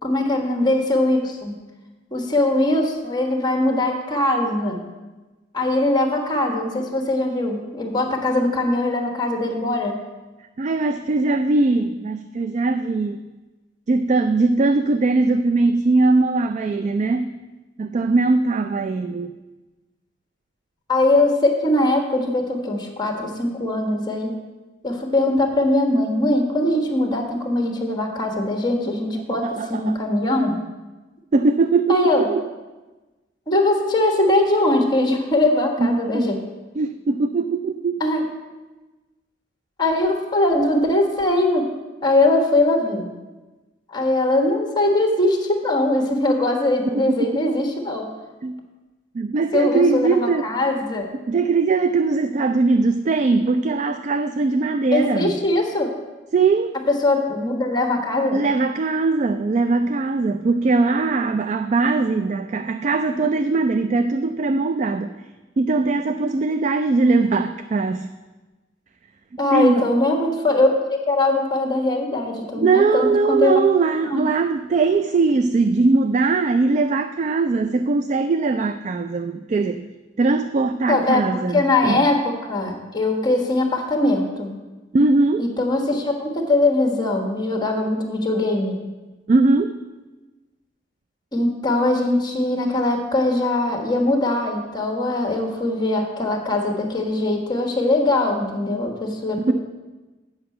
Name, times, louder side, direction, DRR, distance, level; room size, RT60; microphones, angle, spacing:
voice 1, 0.0-1.6 2.1-4.8 5.5-10.0 20.9-24.3 24.8-30.6 31.9-32.2 33.5-36.4 38.0-38.2 39.8-41.7 42.0-43.1 43.9-48.1 49.5-51.1 54.9-55.9 56.9-58.4 69.4-70.7 71.1-73.6 74.0-74.3 80.9-82.2 82.5-84.5 85.4-88.8 91.3-99.5, left 2 dB, 20° left, 3 dB, 1.3 m, -21 dB
voice 2, 10.6-13.2 13.9-17.3 17.8-19.3 29.1-30.0 31.3-32.4 35.8-36.4 36.8-38.0 46.9-47.4 48.4-48.6 49.1-50.5 51.1-55.3 56.3-56.7 58.3-65.1 65.6-68.1 69.5-69.8 72.5-79.9 80.2-82.0 84.9-85.5 89.3-89.7 99.4-99.5, right 3 dB, 40° right, 10 dB, 0.3 m, -20 dB
7.8 x 5.7 x 7.7 m, 1.2 s
head